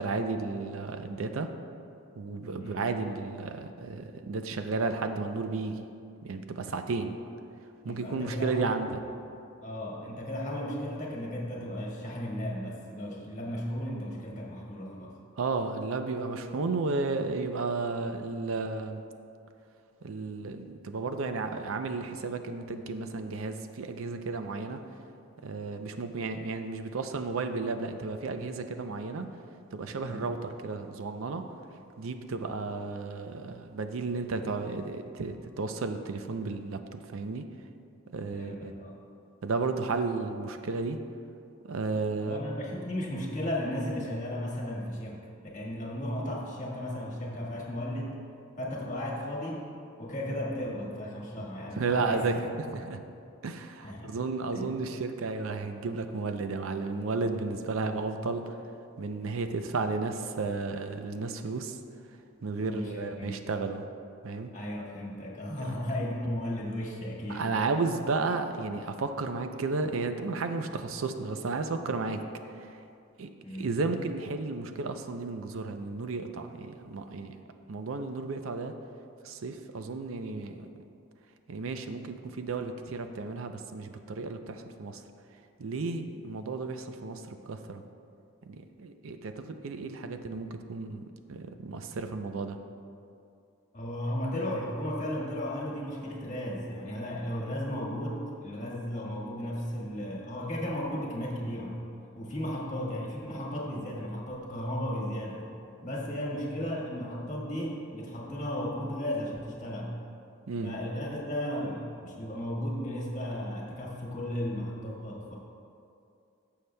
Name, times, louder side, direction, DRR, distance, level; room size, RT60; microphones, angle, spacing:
voice 1, 0.0-1.5 2.2-5.9 6.2-7.1 7.8-8.9 15.4-19.0 20.0-24.8 25.4-29.3 29.7-31.4 32.0-37.5 38.1-38.7 39.4-41.0 41.7-42.4 51.4-51.5 51.8-53.0 53.4-58.6 59.0-61.8 62.4-63.9 64.2-64.5 65.6-65.7 67.3-72.2 73.2-73.3 73.6-77.4 77.7-78.7 79.2-80.6 81.5-85.0 85.6-87.8 88.5-91.0 91.3-92.6 110.5-110.7, right 3 dB, 85° right, 7 dB, 0.5 m, -33 dB
voice 2, 7.9-9.0 9.6-15.1 30.0-30.3 38.3-39.0 42.2-48.2 48.6-49.7 50.0-52.3 53.8-54.1 54.5-54.7 62.6-63.4 64.5-67.5 73.4-73.7 93.7-101.8 102.1-105.5 105.8-110.0 110.6-115.4, equal, 35° left, -3 dB, 1.5 m, -35 dB
14.5 x 6.6 x 2.2 m, 2.5 s
head